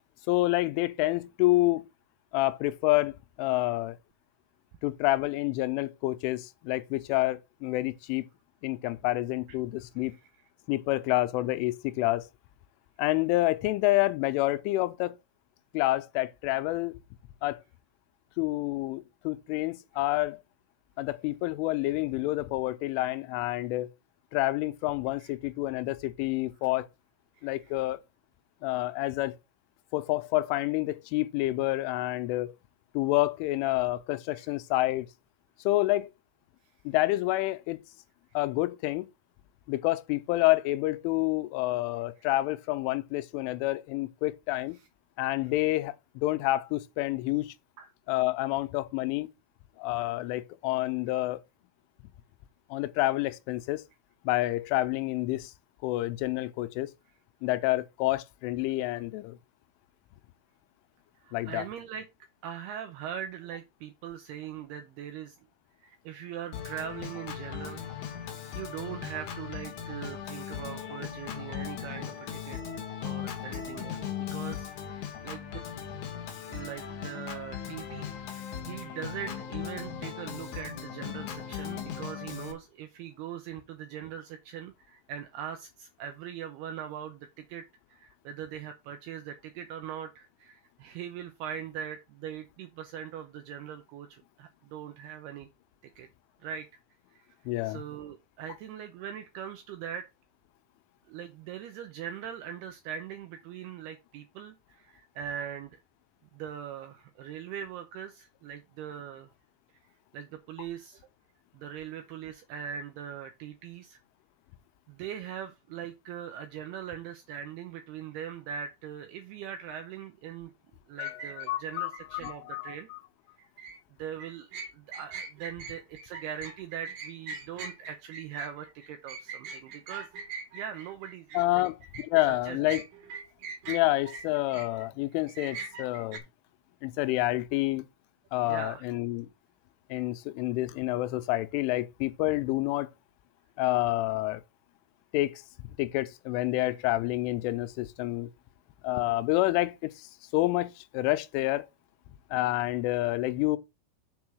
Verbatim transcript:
So like they tends to uh, prefer uh, to travel in general coaches, like which are very cheap in comparison to the sleep sleeper class or the A C class. And uh, I think there are majority of the class that travel uh, through through trains are, are the people who are living below the poverty line, and uh, traveling from one city to another city for like uh, uh, as a for, for, for finding the cheap labor, and uh, to work in a construction sites. So like that is why it's a good thing, because people are able to uh, travel from one place to another in quick time, and they ha- don't have to spend huge uh, amount of money uh, like on the on the travel expenses by traveling in these co- general coaches that are cost friendly, and uh, like I that. mean, like, I have heard like people saying that there is, if you are traveling in general, you don't have to like uh, think about purchasing any kind of a ticket or anything else, because like the like the T T, he doesn't even take a look at the general section, because he knows if he goes into the general section and asks everyone about the ticket, whether they have purchased the ticket or not, he will find that the eighty percent of the general coach don't have any ticket, right? Yeah. So I think like when it comes to that, like there is a general understanding between like people and the railway workers, like the like the police, the railway police and the T Ts. They have like uh, a general understanding between them that uh, if we are traveling in like the general section of the train, they will uh, then the, it's a guarantee that we don't actually have a ticket or something, because yeah, nobody uh, like yeah suggest. like yeah, it's uh, you can say it's uh, it's a reality uh, Yeah, in in s- in this in our society. Like people do not uh, takes tickets when they are traveling in general system, uh, because like it's so much rush there, and uh, like you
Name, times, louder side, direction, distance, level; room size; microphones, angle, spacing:
voice 1, 0.3-1.8 2.3-4.0 4.8-8.2 8.6-10.2 10.7-12.3 13.0-15.2 15.7-17.0 17.4-17.6 18.4-20.4 21.0-23.9 24.3-26.9 27.4-28.0 28.6-29.4 29.9-32.5 32.9-35.1 35.7-36.1 36.9-37.8 38.3-39.1 39.7-44.8 45.2-47.5 48.1-49.3 49.8-51.4 52.7-53.8 54.2-55.5 55.8-56.9 57.4-59.4 61.3-61.6 97.5-97.8 121.0-121.9 122.2-123.0 131.3-131.8 132.1-132.8 133.7-136.2 136.8-137.9 138.3-139.3 139.9-142.9 143.6-144.4 145.1-145.4 145.8-148.3 148.8-151.7 152.3-153.6, left 18 dB, 90° left, 3.2 m, -28 dB
voice 2, 61.2-62.1 62.4-65.4 65.8-67.8 68.5-72.6 72.9-75.6 76.5-87.6 87.9-95.5 95.8-96.1 96.4-96.7 97.1-100.1 101.1-105.8 106.3-109.3 110.1-111.1 111.5-114.0 114.9-120.5 120.9-122.9 124.0-130.1 130.5-131.6 132.2-132.6 138.4-138.8, right 9 dB, 90° right, 2.3 m, -41 dB
Organ, 66.5-82.5, left 8 dB, 70° left, 1.8 m, -38 dB
sound 1, 121.0-122.3 123.4-123.8 124.2-132.3 132.7-134.9 135.3-136.2, right 4 dB, 55° right, 3.0 m, -42 dB
7.0 x 4.7 x 6.1 m
omnidirectional pair, 5.5 m